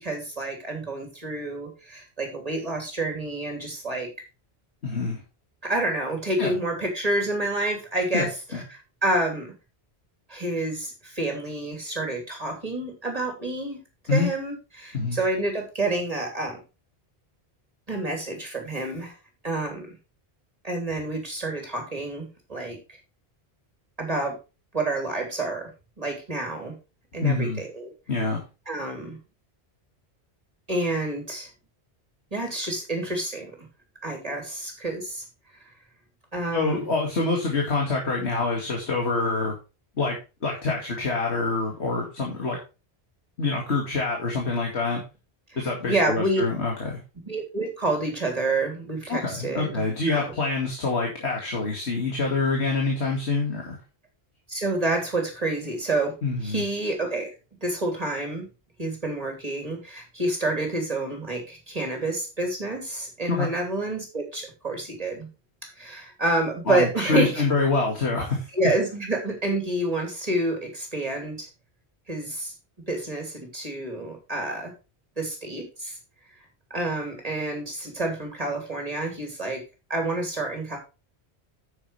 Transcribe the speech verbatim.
'cause, like, I'm going through, like, a weight loss journey and just, like Mhm. I don't know, taking Yeah. more pictures in my life, I Yeah, guess, yeah. um, his family started talking about me to Mhm. him, so Mhm. I ended up getting a, um a message from him, um, and then we just started talking, like, about what our lives are like now and Mhm. everything, Yeah. um and, yeah, it's just interesting, I guess, 'cause, So, um uh, so most of your contact right now is just over, like like, text or chat or or something like, you know, group chat or something like that? Is that Yeah, basically most of we your okay. we we've called each other, we've Okay, texted, okay. Do you have um plans to, like, actually see each other again anytime soon, or So that's what's crazy, so Mhm. he okay, this whole time he's been working, he started his own, like, cannabis business in the Okay. Netherlands, which, of course, he did, um, Well, I'm but, sure he's doing like very well too. Yes, and he wants to expand his business into, uh, the States, um, and since I'm from California, he's like, "I wanna start in Cal"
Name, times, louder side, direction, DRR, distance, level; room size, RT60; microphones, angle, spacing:
voice 1, 0.0-4.1 5.6-8.3 8.5-9.5 10.3-13.8 14.1-16.6 17.9-19.1 19.4-19.9 20.6-23.0 24.0-24.3 24.7-25.7 26.0-26.7 27.1-27.9 28.7-29.2 30.7-31.5 32.3-33.5 34.0-35.2 36.3-36.8 45.9-46.4 47.2-50.3 54.5-56.1 56.4-57.3 57.6-58.5 58.8-65.3 65.8-67.4 68.5-71.5 72.1-72.5 72.9-74.7 75.2-76.0 76.7-79.6 79.9-80.8, right 2 dB, 35° right, 1 dB, 3.2 m, -28 dB
voice 2, 4.8-5.2 6.4-6.5 8.1-8.6 14.1-14.3 14.9-15.2 27.2-27.6 28.1-28.4 36.5-39.6 40.0-40.2 40.4-42.6 43.4-45.0 45.6-47.0 49.1-53.8 56.2-56.6 63.3-63.5 66.7-68.5, left 3 dB, 75° left, 0 dB, 2.5 m, -26 dB
9.8 x 7.8 x 3.3 m, 0.29 s
omnidirectional pair, 1.1 m